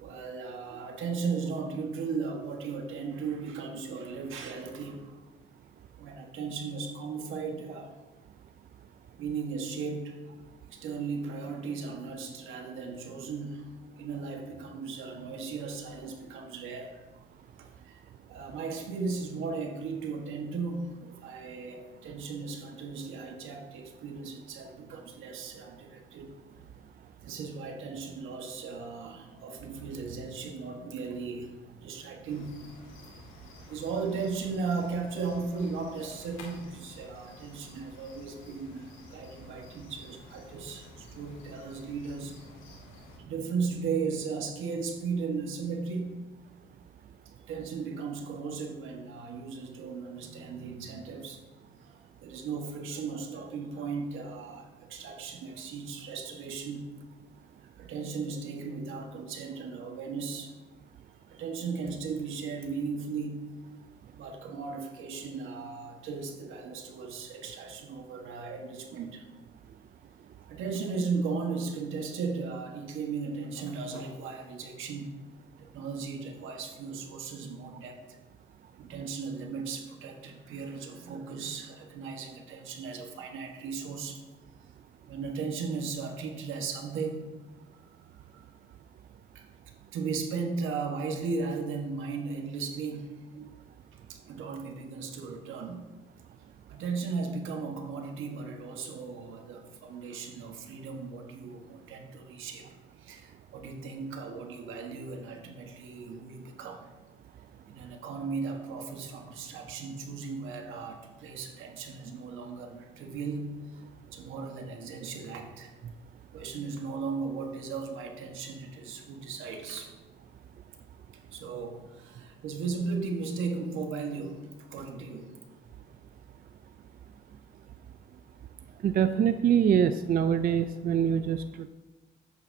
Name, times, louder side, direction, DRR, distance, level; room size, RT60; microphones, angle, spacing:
voice 1, 0.0-5.3 6.0-8.0 9.2-10.2 10.7-13.7 14.0-17.1 17.6-18.0 18.3-26.7 27.2-32.9 33.3-42.4 43.2-46.2 47.5-51.4 51.8-51.9 52.2-56.9 57.8-60.6 61.3-63.5 64.1-69.3 70.5-75.2 75.6-78.2 78.8-84.2 85.1-87.3 87.7-88.5 89.3-89.5 89.9-93.1 94.1-95.9 96.7-102.7 103.0-106.9 107.7-113.8 114.1-115.7 116.3-119.9 121.3-124.4 124.7-125.4, right 5 dB, 85° right, 3 dB, 1.4 m, -36 dB
sound 1, 32.3-43.2, left 3 dB, 85° left, 2.2 m, -51 dB
voice 2, 128.8-131.7, right 8 dB, 45° right, 11 dB, 0.4 m, -25 dB
10.5 x 8.3 x 2.7 m, 1.2 s
cardioid pair, 90°, 20 cm